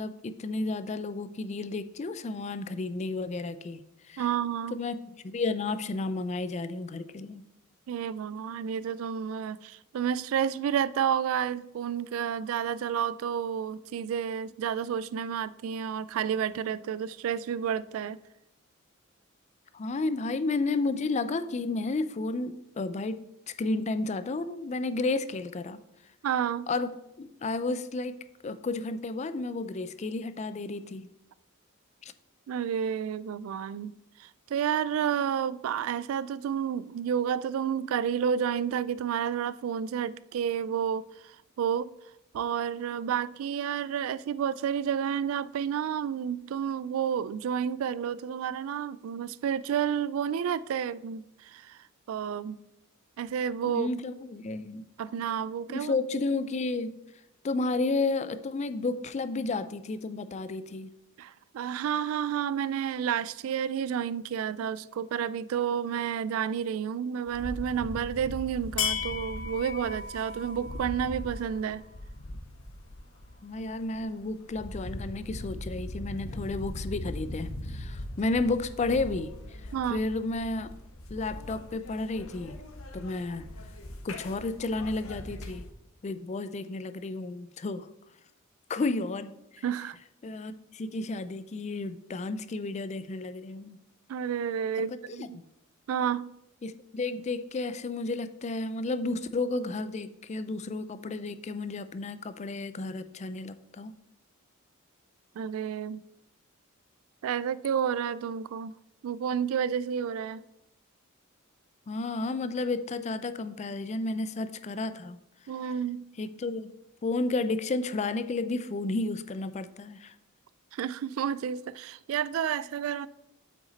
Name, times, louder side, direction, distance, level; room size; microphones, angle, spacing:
voice 1, 0.0-4.3 4.7-7.4 19.7-25.8 26.7-31.1 32.0-32.1 53.7-54.8 55.7-56.9 57.4-60.9 73.4-80.7 81.1-82.6 82.9-83.5 84.0-85.6 86.0-87.9 88.7-89.6 90.2-93.8 94.8-95.4 96.6-103.9 111.9-115.2 116.2-116.7 117.0-120.1, left 3 dB, 35° left, 0.4 m, -32 dB
voice 2, 4.2-4.8 7.9-18.2 26.2-26.7 32.5-33.9 34.2-41.9 42.3-51.8 52.1-52.6 53.2-53.9 55.0-56.0 61.2-71.8 79.7-80.0 89.6-90.0 94.1-95.4 95.9-96.3 105.4-106.0 107.2-108.7 109.0-110.4 115.5-116.0 120.7-123.1, right 8 dB, 75° right, 0.3 m, -30 dB
sound 1, 67.3-85.7, left 3 dB, 85° left, 0.9 m, -39 dB
7.9 x 5.9 x 4.0 m
head